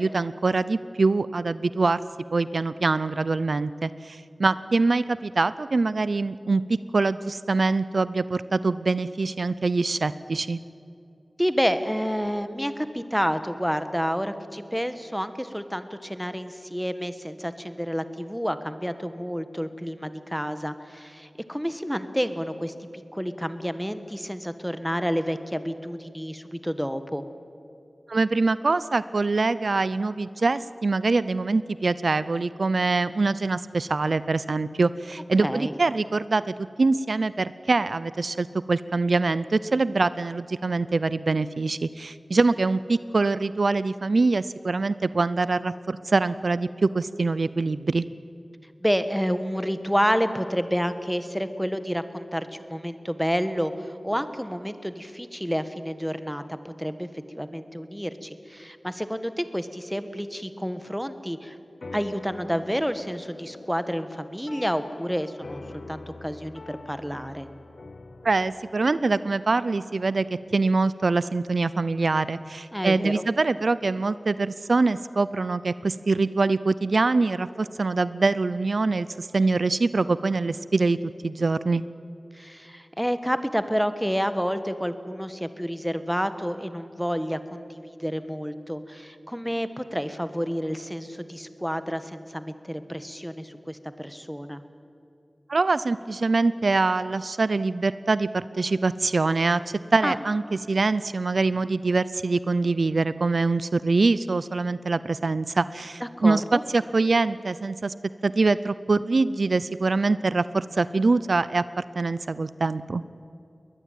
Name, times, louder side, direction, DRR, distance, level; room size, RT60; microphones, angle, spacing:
voice 1, 0.0-2.0 2.3-6.6 6.9-10.6 28.1-36.4 36.8-48.0 68.2-70.3 70.5-81.0 81.2-81.8 95.5-107.9 108.2-113.0, right 3 dB, 75° right, 16 dB, 0.5 m, -24 dB
voice 2, 11.4-27.2 35.4-35.7 48.8-57.1 57.3-61.6 61.9-65.6 65.9-67.5 72.7-73.2 82.3-94.6 100.0-100.2 106.0-106.4, equal, ahead, 11 dB, 1.4 m, -29 dB
sound 1, 61.8-70.5, left 3 dB, 75° left, 0.9 m, -45 dB
22.0 x 20.0 x 9.2 m, 2.7 s
wide cardioid pair, 70°, 0 cm